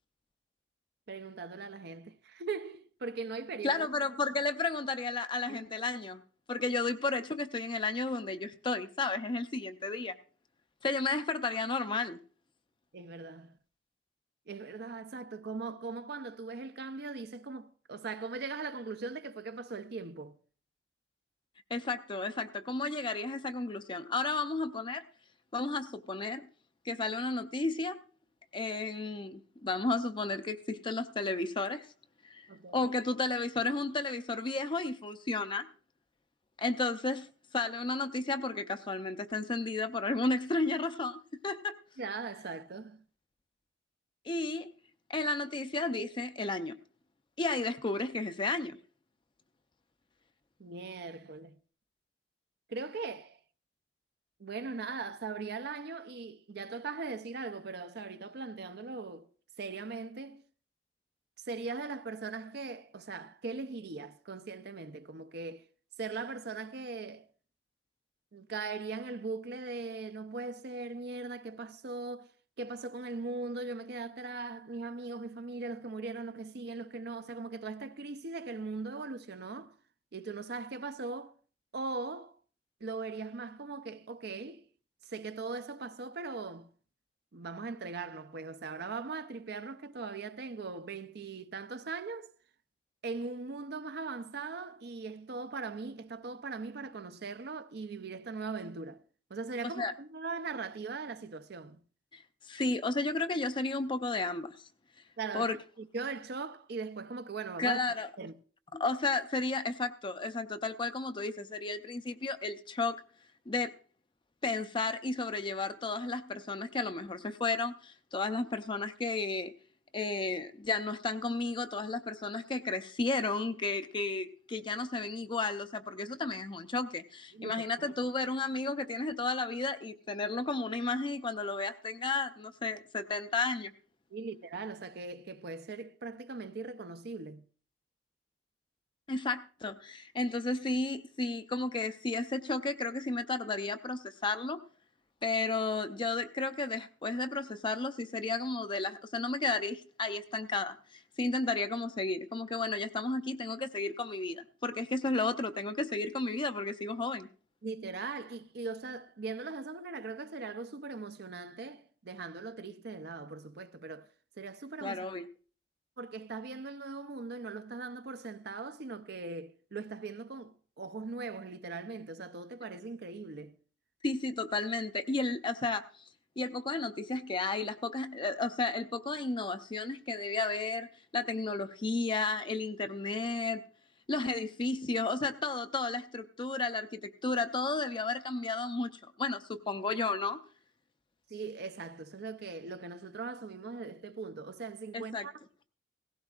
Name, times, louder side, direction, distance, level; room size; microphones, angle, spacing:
voice 1, 1.1-3.9 5.5-5.7 12.9-13.6 14.5-20.4 32.5-32.9 42.0-43.0 50.6-51.6 52.7-53.4 54.4-59.3 59.6-60.4 61.4-65.6 66.0-67.3 68.3-72.3 72.6-79.7 80.1-81.3 81.7-82.4 82.8-84.7 85.0-86.7 87.3-92.3 93.0-99.0 99.3-101.8 105.2-107.8 108.2-108.3 127.3-127.9 134.1-137.4 157.6-164.1 164.4-165.1 166.0-173.6 191.3-195.3, right 4 dB, 60° right, 0.6 m, -40 dB
voice 2, 3.6-6.2 6.5-10.2 10.8-12.2 21.7-25.0 25.5-26.5 26.9-28.0 28.5-31.9 32.2-32.5 32.7-35.7 36.6-37.3 37.5-41.8 44.3-44.7 45.1-46.8 47.4-48.8 99.8-99.9 102.1-102.2 102.5-104.5 105.3-105.6 107.6-108.1 108.7-113.0 113.5-113.7 114.4-119.5 119.9-133.7 139.1-144.6 145.2-157.3 164.8-165.2 174.0-175.8 176.4-180.9 181.1-183.6 184.1-190.4 194.9-195.3, left 3 dB, 25° left, 0.5 m, -33 dB
17.5 x 16.0 x 2.4 m
head